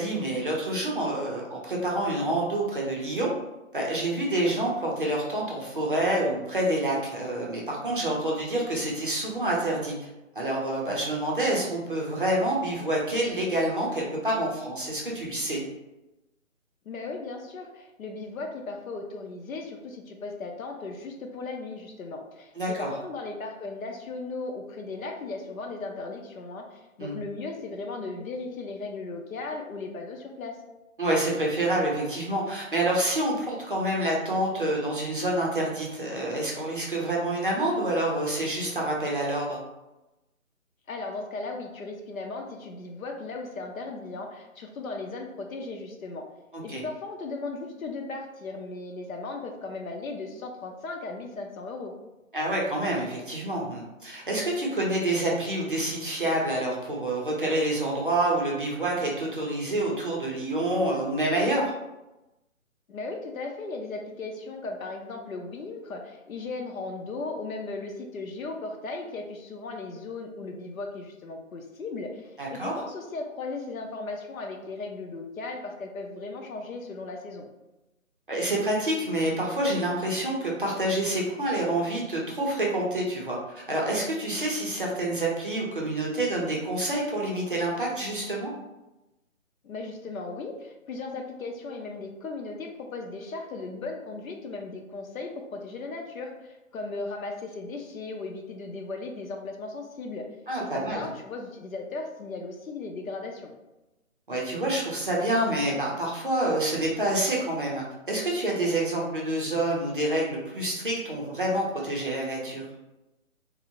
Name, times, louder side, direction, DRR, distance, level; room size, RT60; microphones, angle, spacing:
voice 1, 0.0-3.3 3.7-10.1 10.4-15.6 22.6-22.9 27.0-27.2 31.0-39.6 46.5-46.8 52.3-61.6 72.4-72.7 78.3-88.5 100.5-101.1 104.3-112.6, right 1 dB, 40° right, -3 dB, 0.5 m, -27 dB
voice 2, 16.9-30.6 40.9-46.2 46.6-51.9 62.9-77.5 89.6-100.3 100.6-103.5, left 3 dB, 85° left, 3 dB, 0.7 m, -37 dB
2.9 x 2.0 x 2.5 m, 1.0 s
hypercardioid pair, 170°, 40 cm